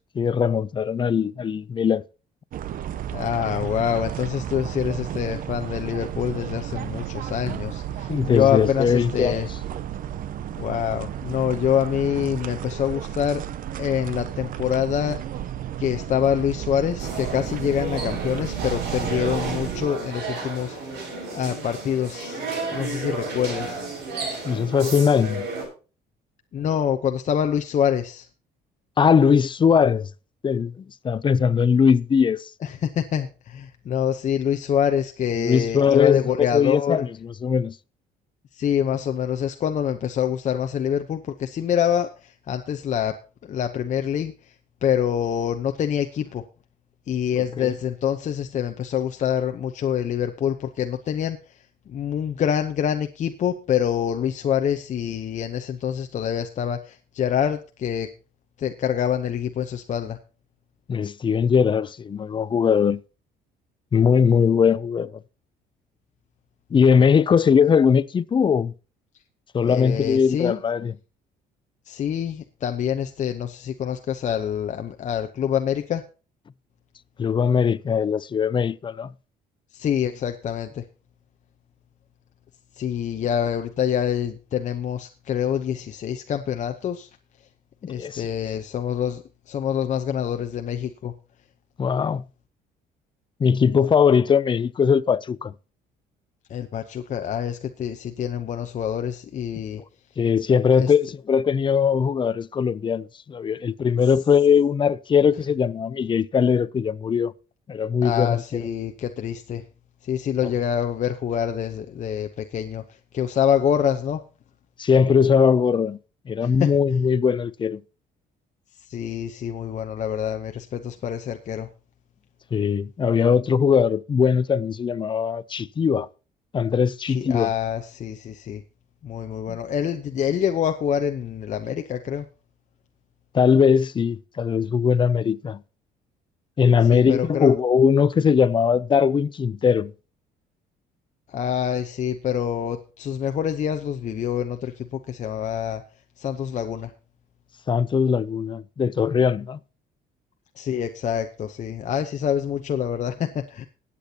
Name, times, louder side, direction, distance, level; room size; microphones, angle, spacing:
voice 1, 0.1-2.0 8.1-9.5 24.4-25.4 29.0-30.1 30.4-32.5 35.4-37.8 47.6-47.7 60.9-63.0 63.9-65.1 66.7-68.7 69.5-70.9 77.2-79.1 87.8-88.2 91.8-92.2 93.4-95.5 100.2-107.3 107.7-108.4 110.4-110.5 114.8-116.0 116.3-117.8 122.5-126.1 126.5-127.5 129.5-129.6 133.3-135.6 136.6-139.9 147.7-149.6, left 6 dB, 30° left, 0.5 m, -20 dB
sound 1, 2.5-19.9, right 11 dB, 55° right, 0.7 m, -33 dB
voice 2, 3.1-9.5 10.6-13.4 13.8-15.2 15.8-22.4 22.7-23.8 26.5-28.3 32.6-37.1 38.5-43.1 43.5-44.5 44.8-46.5 47.1-51.4 51.9-58.1 58.6-60.2 69.6-70.6 71.9-76.0 79.7-80.8 82.8-87.1 87.9-91.1 96.5-99.8 100.8-100.9 108.0-109.6 110.0-112.8 113.1-114.2 116.4-116.7 118.9-121.7 127.1-128.6 129.0-132.2 136.9-137.5 141.3-145.8 146.2-146.9 150.6-153.7, left 9 dB, 45° left, 0.8 m, -26 dB
sound 2, 17.0-25.6, right 3 dB, 80° right, 6.0 m, -32 dB
21.5 x 8.5 x 2.8 m
cardioid pair, 110°, 17 cm